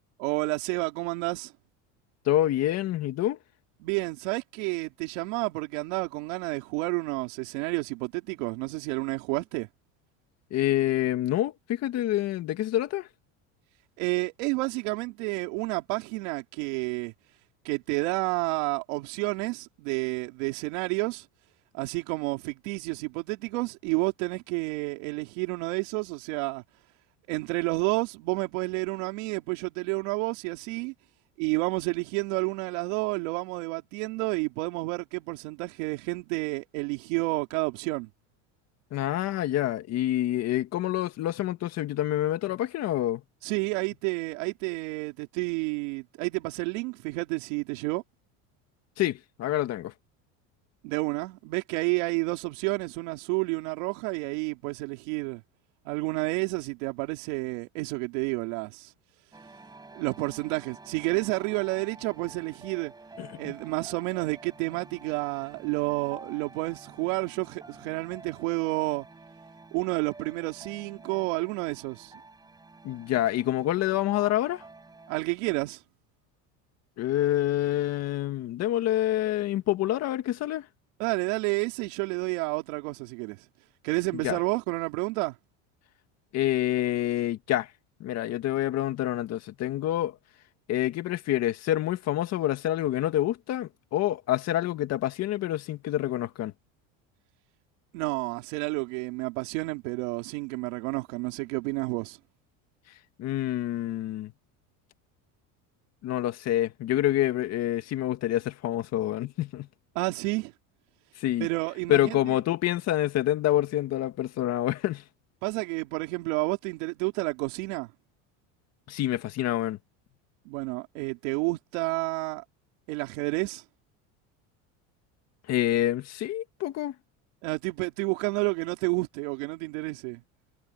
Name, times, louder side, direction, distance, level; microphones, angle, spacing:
voice 1, 0.2-1.5 3.8-9.7 14.0-17.1 17.6-21.3 21.7-26.6 27.3-30.9 31.4-38.1 43.4-48.0 50.8-55.4 55.8-58.9 59.9-62.9 63.4-69.1 69.7-72.1 75.1-75.8 81.0-83.5 83.8-85.4 97.9-102.2 110.0-110.5 111.4-112.4 115.4-117.9 120.5-122.4 122.9-123.6 127.4-130.2, right 26 dB, 80° right, 3.8 m, -30 dB
voice 2, 2.3-3.4 10.5-13.1 38.9-43.2 49.0-49.9 63.2-63.5 72.8-74.6 77.0-80.7 84.2-84.4 86.3-87.7 88.0-90.2 90.7-96.5 103.2-104.3 106.0-109.7 111.2-111.5 111.9-115.0 118.9-119.8 125.5-126.9, left 13 dB, 45° left, 2.0 m, -27 dB
sound 1, 59.3-75.2, right 3 dB, 10° right, 5.3 m, -49 dB
cardioid pair, 145°, 37 cm